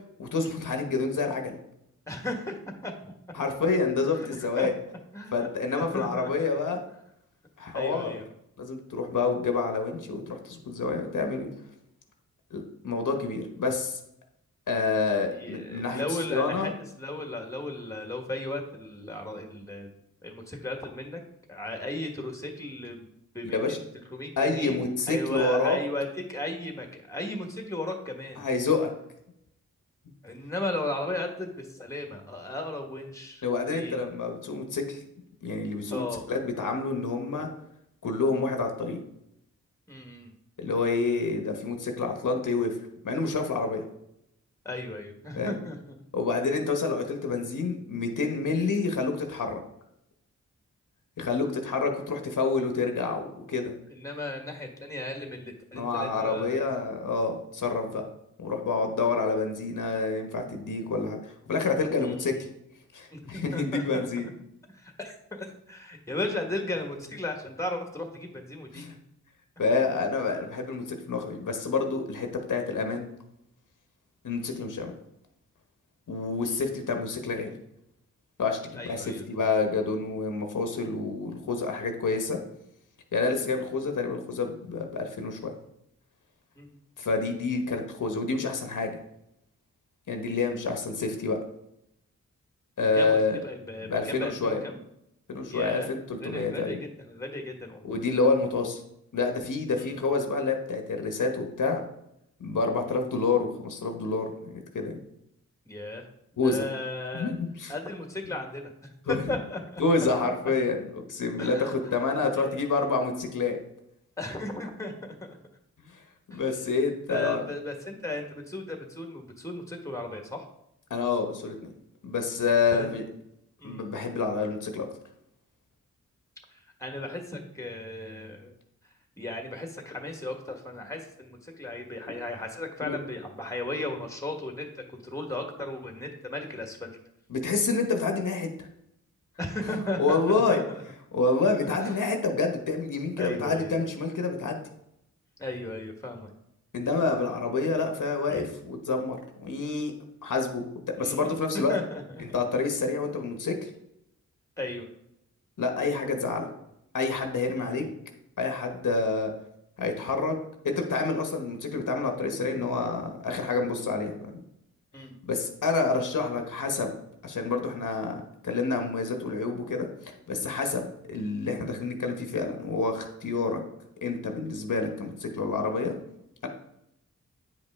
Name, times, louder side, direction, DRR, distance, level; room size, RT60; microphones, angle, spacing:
voice 1, 0.2-1.6 3.4-4.7 5.3-6.8 7.6-8.1 8.6-11.5 12.5-14.0 14.7-16.0 16.3-16.7 23.4-23.8 24.4-25.8 28.4-28.9 33.4-35.0 35.4-37.5 38.0-39.0 40.6-42.8 43.0-43.8 45.3-45.6 46.1-49.6 51.2-53.7 55.7-58.0 58.4-62.4 62.9-64.3 68.7-69.0 69.6-73.1 74.2-74.9 76.1-77.5 78.4-82.4 83.1-85.5 87.0-89.0 90.1-91.4 92.8-93.4 93.8-94.6 95.3-96.8 97.8-98.8 99.1-101.8 102.4-105.0 106.4-106.6 107.1-107.7 109.1-109.2 109.8-113.6 115.8-116.0 116.3-117.4 120.9-121.7 122.0-123.0 123.6-124.9 132.8-132.9 137.3-138.5 140.0-140.6 141.1-144.6 146.7-149.9 150.2-151.8 152.2-153.7 155.6-156.5 156.9-157.8 158.4-159.3 159.8-160.4 160.6-164.4 165.2-166.9 167.2-173.6 174.0-175.9, left 4 dB, 75° left, 4 dB, 1.1 m, -28 dB
voice 2, 2.1-3.1 4.6-4.7 5.1-6.5 7.7-8.3 15.3-19.9 20.2-21.2 21.5-23.1 23.3-23.8 24.1-24.8 25.1-28.4 30.2-33.4 33.7-34.1 35.9-36.2 39.9-40.3 44.6-45.8 53.9-56.6 62.0-62.5 63.1-64.1 64.7-68.8 74.4-74.6 76.4-76.6 78.7-79.5 86.6-86.7 92.9-94.8 95.5-95.9 96.2-98.0 99.8-100.1 105.7-106.1 106.4-107.3 107.7-108.7 109.0-109.8 111.4-111.9 112.3-112.6 114.2-115.4 116.3-116.6 117.1-120.4 122.7-122.9 123.6-123.8 126.5-128.5 129.2-137.0 139.4-140.8 141.8-142.1 143.2-143.9 145.4-146.3 148.3-148.5 151.0-152.2 154.6-154.9 164.9-165.2, left 2 dB, 10° left, 4 dB, 1.4 m, -36 dB
9.1 x 5.3 x 3.6 m, 0.80 s
cardioid pair, 65°, 31 cm